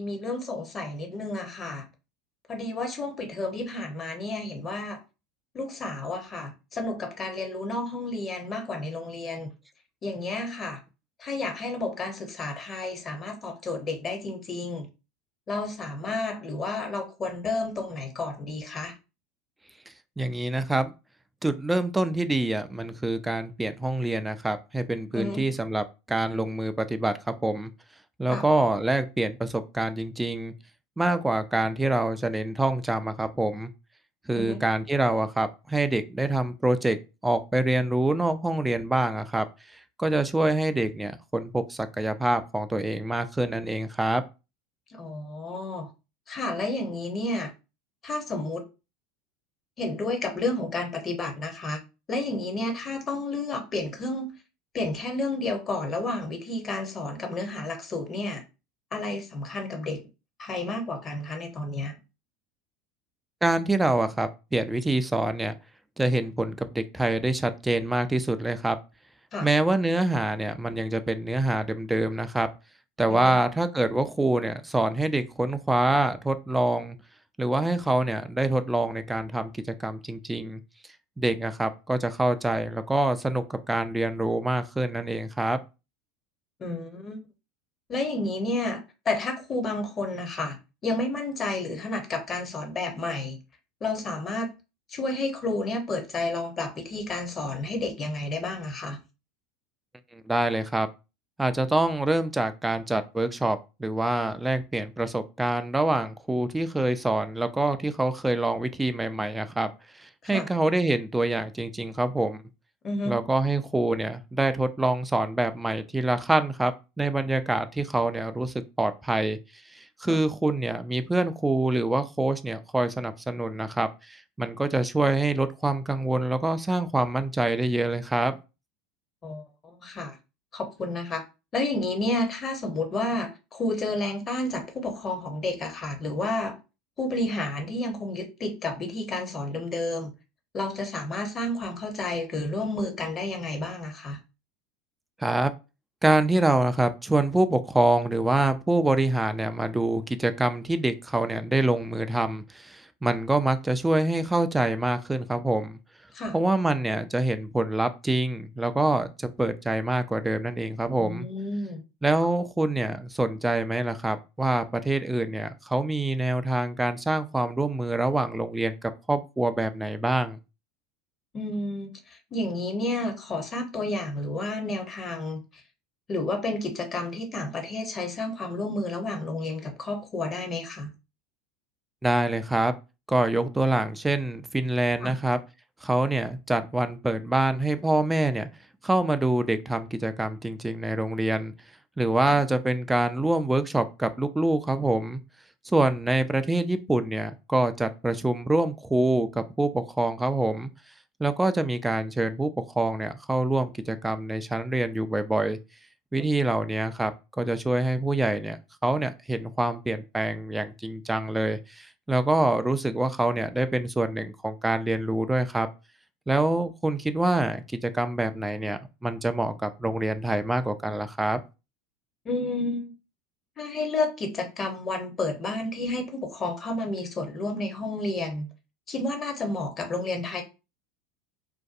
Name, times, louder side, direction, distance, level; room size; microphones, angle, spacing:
voice 1, 0.0-1.9 2.5-5.0 5.5-9.5 10.0-10.8 11.2-14.9 15.5-19.0 25.1-25.5 28.3-28.4 34.3-34.6 44.9-45.9 46.3-47.5 48.0-48.6 49.8-51.8 52.1-54.3 54.7-58.4 58.9-60.0 60.4-61.9 69.3-69.5 73.1-73.4 86.6-87.2 87.9-93.4 93.8-94.5 94.9-99.0 110.2-110.5 112.8-113.2 120.1-120.2 129.2-130.2 130.5-131.2 131.5-136.6 137.0-140.1 140.5-144.2 156.1-156.4 161.0-161.8 171.3-175.6 176.1-180.9 185.0-185.1 192.3-192.4 222.2-222.9 223.6-228.5 228.9-230.4, left 2 dB, 30° left, 0.8 m, -31 dB
voice 2, 20.2-20.9 21.4-27.1 27.4-27.7 28.2-30.5 31.0-33.7 34.3-39.5 39.7-44.2 63.4-65.6 66.0-68.8 69.4-72.5 73.0-77.0 77.4-80.6 81.2-85.6 100.1-100.9 101.4-109.7 110.0-112.4 113.1-119.4 119.7-128.4 145.2-145.5 146.0-155.8 156.3-161.3 162.0-168.7 169.1-170.4 182.0-182.7 183.1-185.4 185.8-188.5 188.8-191.5 192.0-195.2 195.6-200.7 201.2-205.6 206.1-208.6 208.8-215.7 216.3-221.4, right 2 dB, 10° right, 0.3 m, -26 dB
2.6 x 2.2 x 2.5 m
hypercardioid pair, 80°, 0 cm